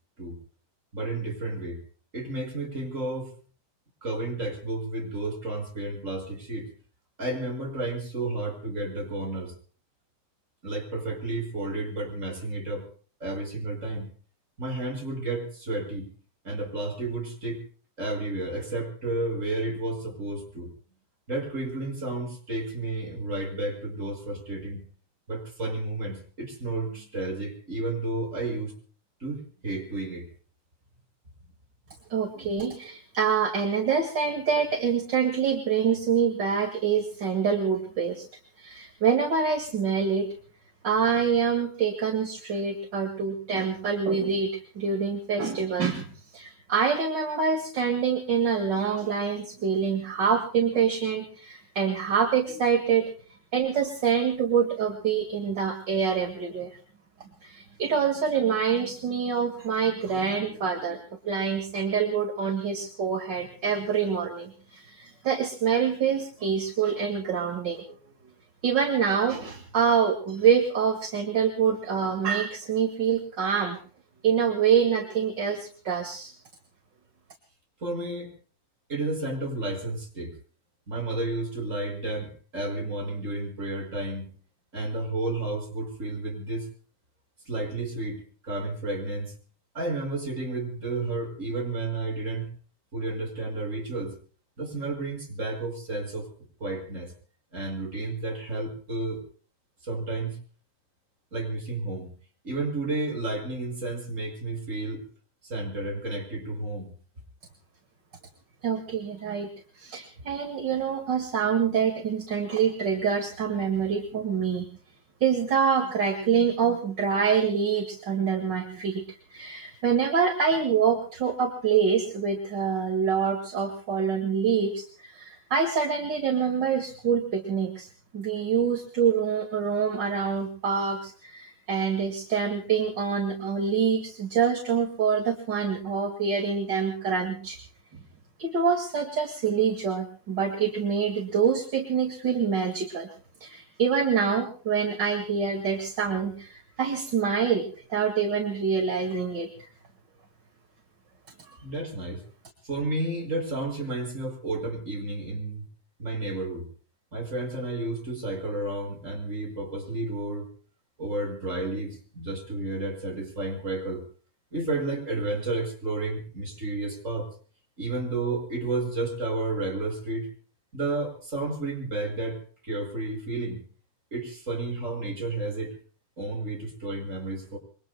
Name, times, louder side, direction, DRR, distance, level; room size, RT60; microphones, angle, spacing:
voice 1, 0.9-1.8 2.1-3.3 4.0-6.7 7.2-9.5 10.6-12.8 13.2-14.1 14.6-16.1 16.4-17.6 18.0-20.7 21.3-24.8 25.3-28.7 29.2-30.3 57.2-57.3 77.8-78.3 78.9-80.3 80.9-84.3 84.7-86.7 87.5-89.3 89.7-92.5 92.9-94.2 94.6-96.3 96.6-97.1 97.5-99.2 99.8-100.4 101.3-102.1 102.4-105.0 105.4-106.9 151.6-152.2 152.6-155.7 156.0-156.7 157.1-160.5 161.0-164.0 164.5-167.3 167.8-170.3 170.7-172.4 172.6-173.6 174.1-175.7 176.2-177.6, right 2 dB, 25° right, 2 dB, 6.4 m, -31 dB
voice 2, 32.1-38.3 38.6-40.3 40.8-46.1 46.3-53.1 53.5-56.8 57.2-67.8 68.6-73.8 74.2-76.3 108.6-109.5 109.8-114.7 115.2-137.6 138.4-143.1 143.4-149.7 151.4-151.6, right 6 dB, 40° right, 4 dB, 2.3 m, -26 dB
26.5 x 24.0 x 2.3 m, 0.42 s
omnidirectional pair, 3.5 m